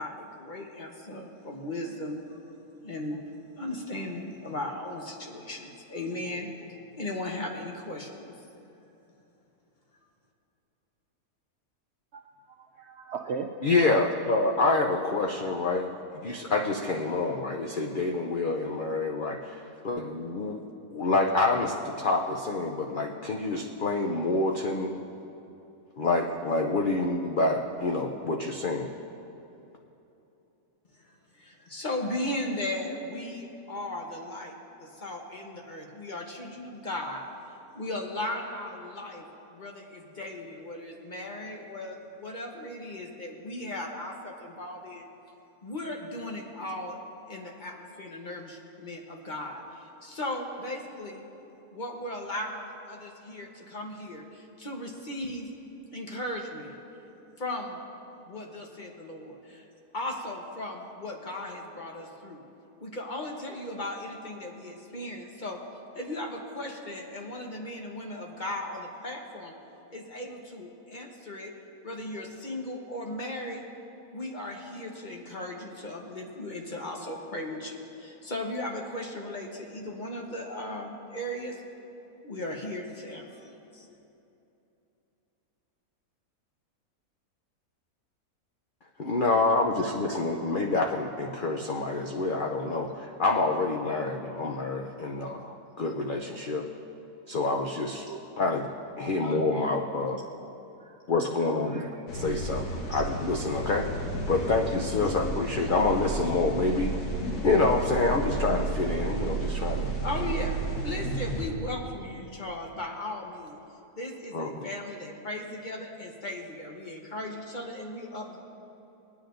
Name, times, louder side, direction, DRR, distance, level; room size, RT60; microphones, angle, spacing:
voice 1, 0.0-2.4 2.8-3.2 3.6-8.3 31.0-31.1 31.3-37.2 37.7-39.3 39.5-45.1 45.6-47.0 47.3-51.3 51.7-55.5 55.9-56.8 57.4-57.8 58.2-59.6 59.9-62.4 62.8-65.6 65.9-69.5 69.9-71.5 71.8-73.6 74.1-81.6 82.2-83.9 110.0-113.6 113.9-118.4, left 1 dB, 35° left, 0 dB, 1.0 m, -37 dB
voice 2, 12.1-13.7 98.1-98.2 100.8-101.0 101.6-102.0 102.9-103.0 105.0-105.1, right 5 dB, 70° right, 4 dB, 0.6 m, -38 dB
voice 3, 13.6-20.6 20.9-24.9 26.0-28.9 89.0-96.6 97.3-98.1 98.4-98.7 99.0-100.2 101.1-101.8 102.1-103.8 104.3-106.9 107.4-109.9 114.3-114.7, left 3 dB, 65° left, 1 dB, 0.5 m, -27 dB
sound 1, 102.1-111.4, right 2 dB, 85° left, 1.9 m, -32 dB
21.0 x 9.7 x 2.6 m, 2.9 s
omnidirectional pair, 1.6 m